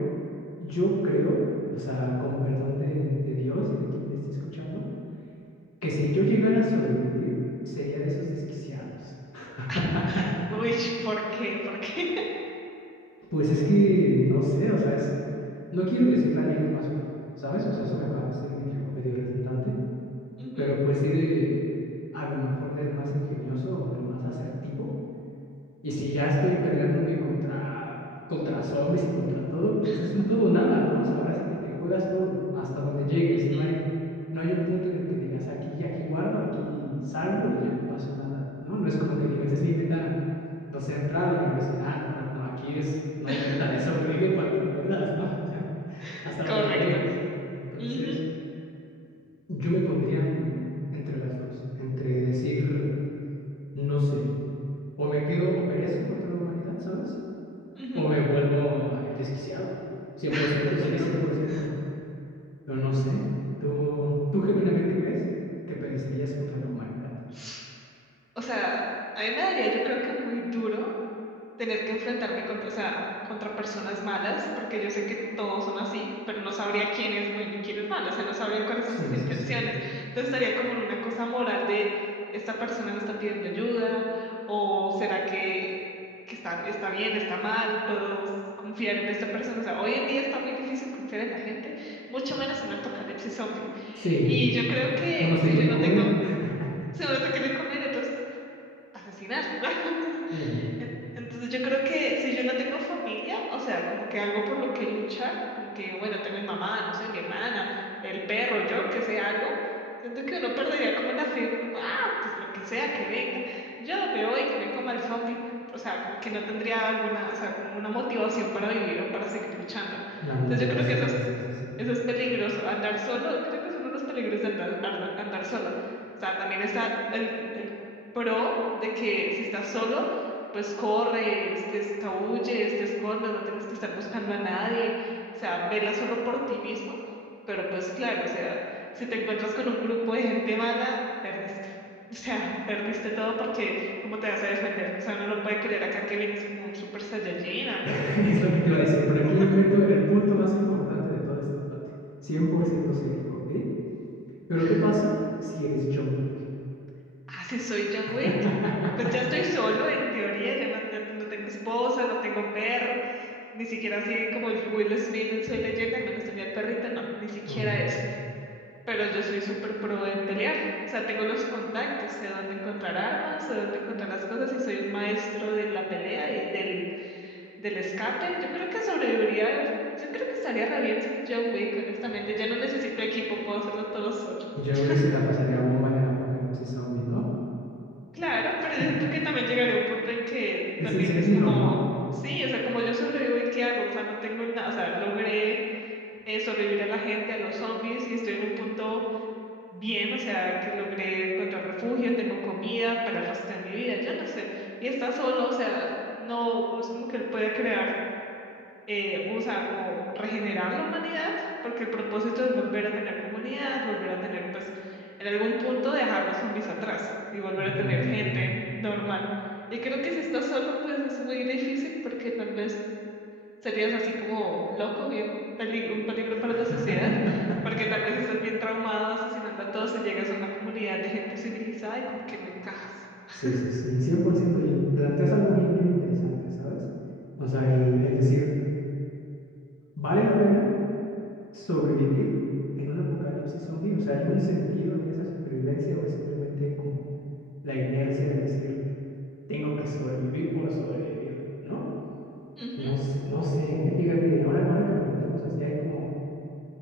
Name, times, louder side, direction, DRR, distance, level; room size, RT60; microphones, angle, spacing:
voice 1, 0.6-1.4 1.7-4.8 5.8-7.3 7.7-9.0 9.3-10.2 13.3-15.1 15.7-17.1 17.4-19.8 20.6-21.6 22.1-24.9 25.8-28.0 28.3-33.8 34.3-40.2 40.7-47.1 47.6-48.1 49.5-51.5 51.8-53.0 53.7-54.3 55.0-57.0 57.9-59.7 60.2-61.7 62.7-63.2 63.6-65.2 65.7-67.0 79.0-79.6 94.0-94.4 95.2-96.7 100.3-100.6 120.2-121.4 121.6-121.8 147.8-151.8 152.2-153.7 154.5-155.1 155.4-156.3 158.1-159.0 167.5-167.8 184.5-187.3 188.6-188.9 190.8-191.8 217.6-218.4 226.3-227.6 233.3-236.8 237.4-238.5 240.0-240.7 241.5-242.3 242.8-247.0 247.6-248.8 249.5-251.9 252.8-256.1, equal, 90° left, -5 dB, 1.6 m, -26 dB
voice 2, 10.1-12.3 20.4-20.7 29.8-30.0 33.5-33.6 43.3-43.6 46.0-47.0 47.8-48.2 57.8-58.1 60.3-60.6 61.0-61.1 61.5-61.6 67.3-67.7 68.4-68.8 69.1-70.9 71.6-85.8 86.3-88.3 88.6-96.1 97.0-98.1 98.9-100.9 101.2-109.5 110.0-115.4 115.7-120.2 120.5-121.2 121.8-125.9 126.2-127.7 128.1-137.0 137.5-141.7 142.1-148.2 149.2-149.5 154.6-154.7 157.3-158.3 159.0-168.2 168.9-179.7 180.0-184.4 184.7-185.0 188.1-191.8 192.2-195.6 196.3-199.0 199.7-205.9 206.2-207.9 208.9-219.2 219.7-222.7 223.6-227.1 227.6-232.9 233.3-233.6 252.6-253.0, equal, ahead, -6 dB, 1.1 m, -30 dB
11.5 x 4.1 x 3.3 m, 2.5 s
head